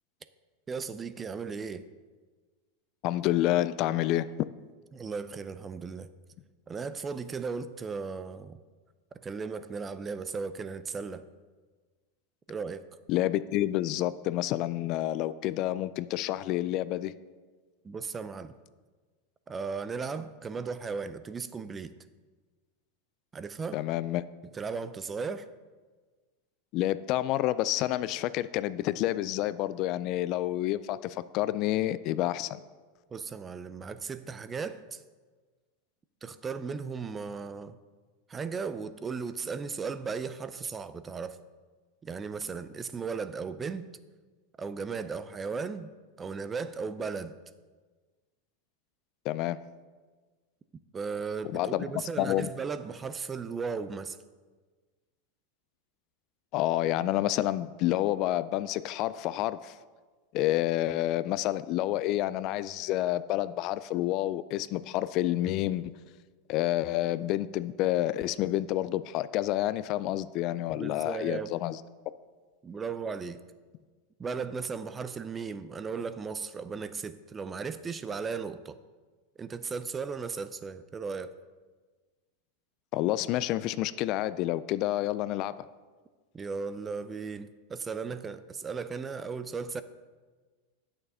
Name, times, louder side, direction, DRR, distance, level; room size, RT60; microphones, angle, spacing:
voice 1, 0.7-1.8 4.9-6.1 6.7-8.6 9.2-11.3 12.5-12.8 17.8-18.5 19.5-22.0 23.3-23.8 24.5-25.5 33.1-35.0 36.2-37.8 38.3-41.4 42.0-43.9 44.6-45.9 46.2-47.4 50.9-54.2 70.7-71.5 72.6-73.4 74.2-78.7 79.4-81.3 86.3-89.8, right 5 dB, 20° right, 13 dB, 0.5 m, -36 dB
voice 2, 3.0-4.3 13.1-17.1 23.7-24.2 26.7-32.6 49.3-49.6 51.5-51.9 52.2-52.5 56.5-59.7 60.3-65.9 66.5-71.8 82.9-85.5, left 14 dB, 50° left, 16 dB, 0.3 m, -29 dB
8.8 x 6.6 x 5.5 m, 1.4 s
supercardioid pair, 125°, 0 cm